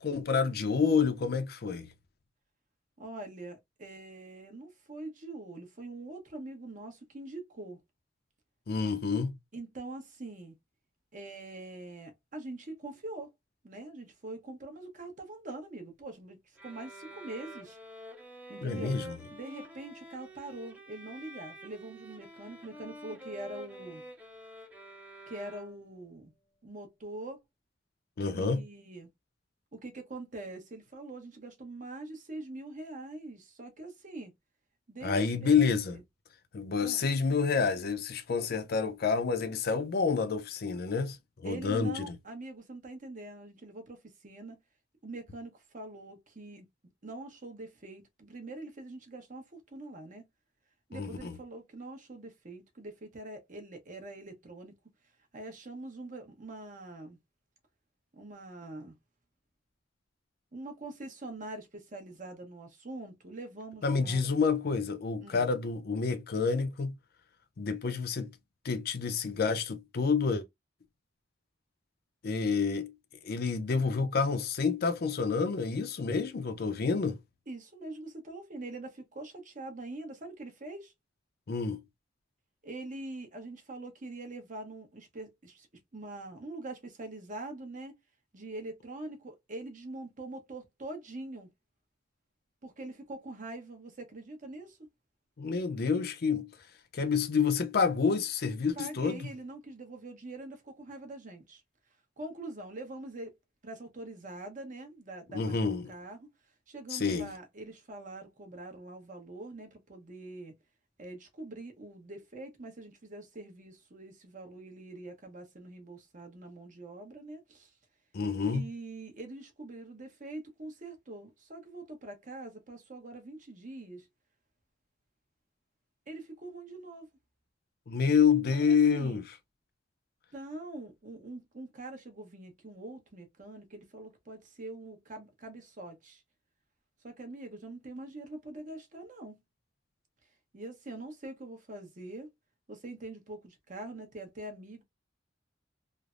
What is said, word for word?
Compraram de olho? Como é que foi? Olha, é, não foi de olho, foi um outro amigo nosso que indicou. Uhum. Então, assim, é, a gente confiou, né? A gente foi e comprou, mas o carro tava andando, amigo. Poxa, a gente ficou mais de cinco meses, É entendeu? mesmo, amigo? De repente, o carro parou, ele não ligava. Levamos no mecânico, o mecânico falou que era o, que era o, o motor. Aham. E o que que acontece? Ele falou, a gente gastou mais de seis mil reais. Só que assim, de Aí, beleza. repente. Bo- Ah, Seis mil reais. Aí vocês consertaram o carro, mas ele saiu bom lá da oficina, né? ele Rodando não, direito. amigo, você não está entendendo. A gente levou para oficina. O mecânico falou que não achou o defeito. Primeiro ele fez a gente gastar uma fortuna lá, né? Depois ele Uhum. falou que não achou o defeito, que o defeito era, ele, era eletrônico. Aí achamos uma, uma, uma uma concessionária especializada no assunto, levamos Ah, me diz lá. uma coisa, o Hum. cara do o mecânico, depois de você ter tido esse gasto todo, eh, ele devolveu o carro sem estar funcionando? É isso mesmo que eu tô ouvindo? Isso mesmo que você está ouvindo. Ele ainda ficou chateado ainda. Sabe o que ele fez? Hum. Ele, a gente falou que iria levar num espe- es- uma- um lugar especializado, né, de eletrônico. Ele desmontou o motor todinho, porque ele ficou com raiva. Você acredita nisso? Meu Deus, que, que absurdo. E você pagou esse serviço Paguei, todo? ele não quis devolver o dinheiro, ainda ficou com raiva da gente. Conclusão, levamos ele para essa autorizada, né, da, da marca do Uhum. carro. Chegando Sei. lá, eles falaram, cobraram lá o valor, né, para poder eh, descobrir o defeito, mas se a gente fizesse o serviço, esse valor ele iria acabar sendo reembolsado na mão de obra, né? Uhum. E eles descobriram o defeito, consertou. Só que voltou para casa, passou agora vinte dias, ele ficou ruim de novo. Meu Então, assim, Deus. não, um, um, um cara chegou a vir aqui, um outro mecânico, ele falou que pode ser o cab- cabeçote. Só que, amigo, eu já não tenho mais dinheiro para poder gastar, não. E assim, eu não sei o que eu vou fazer. Você entende um pouco de carro, né? Tem até amigo.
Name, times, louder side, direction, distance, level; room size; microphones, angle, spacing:
voice 1, 0.0-1.9 8.7-9.4 18.6-19.2 28.2-28.6 35.0-36.0 36.5-42.1 50.9-51.4 63.8-66.9 67.6-68.3 68.6-70.4 72.2-72.9 73.2-77.2 81.5-81.8 95.4-96.5 96.9-99.2 105.3-105.9 106.9-107.3 118.1-118.7 127.9-129.2, left 5 dB, 55° left, 0.5 m, -28 dB
voice 2, 3.0-7.8 9.5-10.6 11.1-13.3 13.6-17.8 18.5-19.0 19.3-24.0 25.3-26.3 26.6-27.4 28.3-29.1 29.7-34.3 34.9-35.7 36.8-37.0 41.4-44.6 45.0-46.7 47.0-50.2 50.9-54.7 55.3-57.2 58.1-58.9 60.5-64.2 65.2-65.5 77.5-80.9 82.6-85.7 85.9-87.9 88.3-91.5 92.6-94.8 98.8-101.6 102.2-103.3 103.6-106.3 106.7-110.5 111.0-117.7 118.5-124.1 126.1-127.1 128.6-129.2 130.3-136.2 137.0-139.4 140.5-142.3 142.7-144.8, right 2 dB, 45° right, 0.9 m, -44 dB
sound 1, 16.6-26.0, equal, 10° right, 0.6 m, -48 dB
3.2 x 2.1 x 2.4 m
head